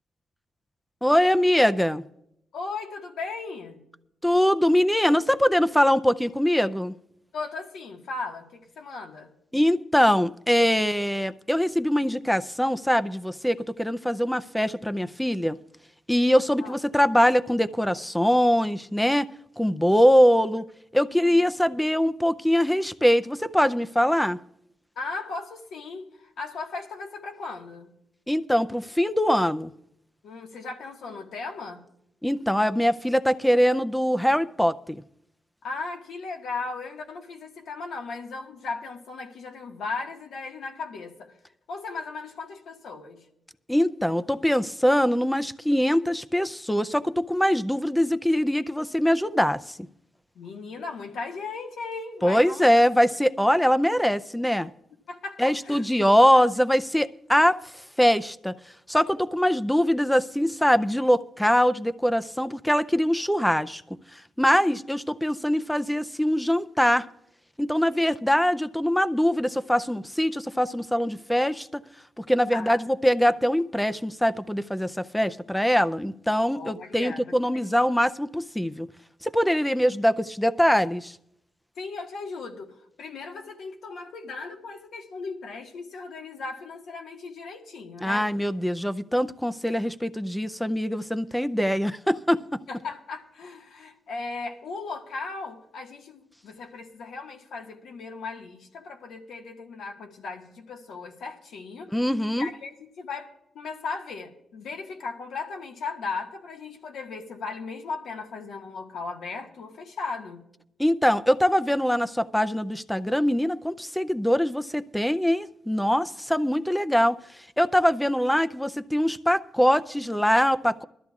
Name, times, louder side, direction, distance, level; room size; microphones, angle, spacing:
voice 1, 1.0-2.0 4.2-6.9 9.5-15.6 16.1-19.3 19.6-20.7 20.9-24.4 28.3-29.7 32.2-35.0 43.7-49.8 52.2-54.7 55.4-57.6 58.0-58.6 58.9-63.8 64.1-67.1 67.6-71.8 72.2-78.9 79.2-81.2 88.0-92.6 101.9-102.5 110.8-117.2 117.6-120.8, equal, 5° left, 0.5 m, -23 dB
voice 2, 2.5-3.8 7.3-9.3 16.6-16.8 21.1-21.4 24.9-27.9 30.2-31.8 35.6-41.3 41.7-43.2 50.3-52.7 55.1-55.8 72.5-72.8 76.5-77.6 81.8-88.3 92.7-101.9 102.3-102.7 103.0-103.3 103.5-110.4, left 4 dB, 85° left, 1.6 m, -37 dB
21.5 x 13.0 x 2.4 m
cardioid pair, 100°, 0 cm